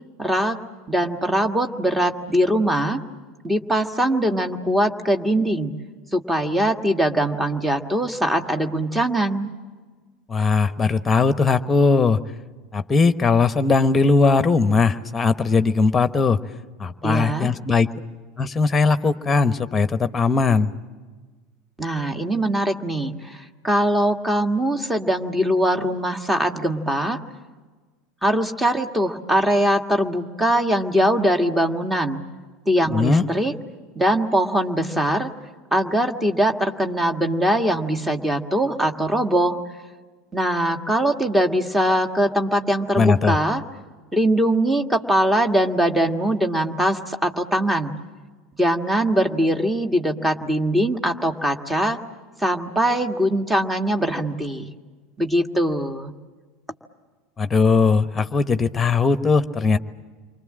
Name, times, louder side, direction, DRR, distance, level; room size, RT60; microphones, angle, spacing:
voice 1, 0.2-0.6 0.9-3.0 3.4-5.7 6.1-9.5 17.0-17.5 21.8-27.2 28.2-32.2 32.7-33.5 34.0-35.3 35.7-39.6 40.3-43.6 44.1-47.9 48.6-52.0 52.4-54.7 55.2-56.1, right 1 dB, 10° right, 6 dB, 1.9 m, -22 dB
voice 2, 10.3-12.2 12.7-16.4 16.8-17.9 18.4-20.7 32.8-33.2 43.0-43.4 57.4-59.8, left 4 dB, 20° left, 11 dB, 1.2 m, -19 dB
29.5 x 24.5 x 7.6 m, 1.4 s
figure-of-eight pair, 75°, 0 cm